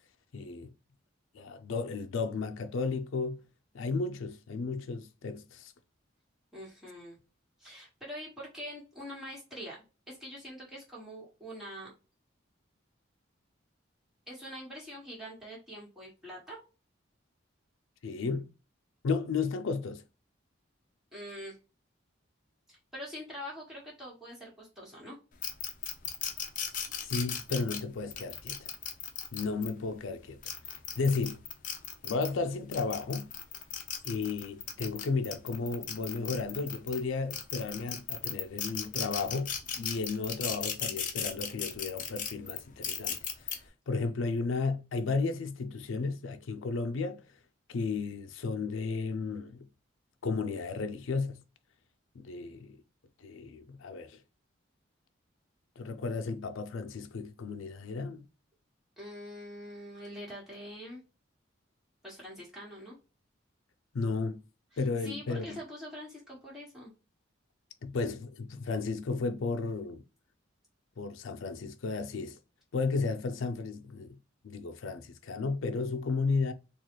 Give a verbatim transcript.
eh, la do- el dogma católico. Hay muchos, hay muchos textos. Ujú. Pero ¿y por qué en una maestría? Es que yo siento que es como una, es una inversión gigante de tiempo y plata. Sí. No, no es tan costosa. Mm, pero sin trabajo creo que todo puede ser costoso, ¿no? Sí, pero no te puedes quedar quieta. No me puedo quedar quieto. Es decir, voy a estar sin trabajo y tengo que mirar cómo voy mejorando. Yo podría esperarme a, a tener el trabajo y el nuevo trabajo estaría esperando a que yo tuviera un perfil más interesante. Por ejemplo, hay una, hay varias instituciones aquí en Colombia que son de mm, comunidades religiosas. De, de, a ver, ¿tú recuerdas el Papa Francisco y qué comunidad era? Mm, él era de, pues franciscano, ¿no? No, pero él, Sí, porque él pero se puso Francisco por eso. pues Francisco fue por, por San Francisco de Asís. Puede que sea San Francisco, digo, franciscano, pero su comunidad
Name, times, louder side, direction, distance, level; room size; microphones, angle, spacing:
voice 1, 0.3-0.7 1.3-3.4 3.7-5.7 18.0-18.5 19.0-20.0 27.0-28.7 29.3-30.4 31.0-31.4 32.0-33.3 34.0-43.2 43.9-47.2 47.7-49.6 50.2-51.4 52.2-52.8 53.2-54.2 55.8-58.3 63.9-64.4 64.8-65.6 67.8-70.0 71.0-72.4 72.7-74.2 74.4-76.5, left 4 dB, 85° left, 0.5 m, -33 dB
voice 2, 6.5-7.2 7.6-9.8 10.1-11.9 14.3-16.6 21.1-21.6 22.7-25.2 59.0-61.0 62.0-63.0 64.7-66.9, equal, ahead, 1.5 m, -44 dB
sound 1, 25.4-29.7 30.3-32.3 32.7-37.0 37.3-43.5, left 8 dB, 40° left, 0.7 m, -36 dB
3.9 x 2.4 x 3.0 m
head